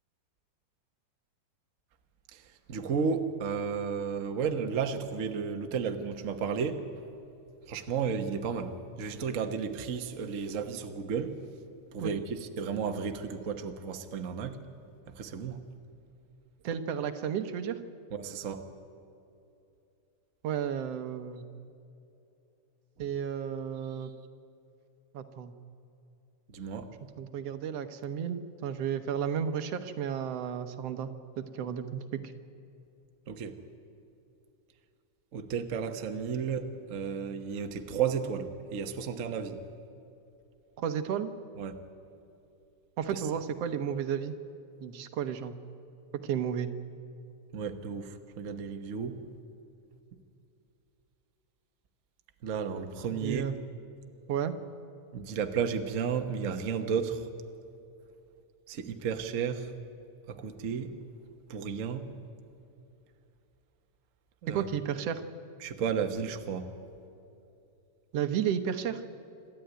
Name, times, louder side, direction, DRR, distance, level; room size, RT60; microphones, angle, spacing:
voice 1, 2.7-6.8 7.7-11.4 11.9-14.6 15.2-15.6 18.1-18.7 26.5-26.9 33.3-33.6 35.3-39.6 41.6-41.8 43.1-43.2 47.5-49.2 52.4-53.5 55.1-57.3 58.7-59.7 60.3-60.9 61.5-62.1 64.4-64.7 65.6-66.7, right 6 dB, 85° right, 6 dB, 0.7 m, -33 dB
voice 2, 16.6-17.8 20.4-21.5 23.0-24.1 25.1-25.5 27.2-31.1 31.4-32.2 40.8-41.3 43.0-44.3 44.8-45.6 46.2-46.7 53.1-53.6 54.3-54.5 64.5-65.2 68.1-69.0, right 8 dB, 65° right, 9 dB, 1.8 m, -32 dB
26.5 x 13.0 x 9.3 m, 2.7 s
omnidirectional pair, 3.3 m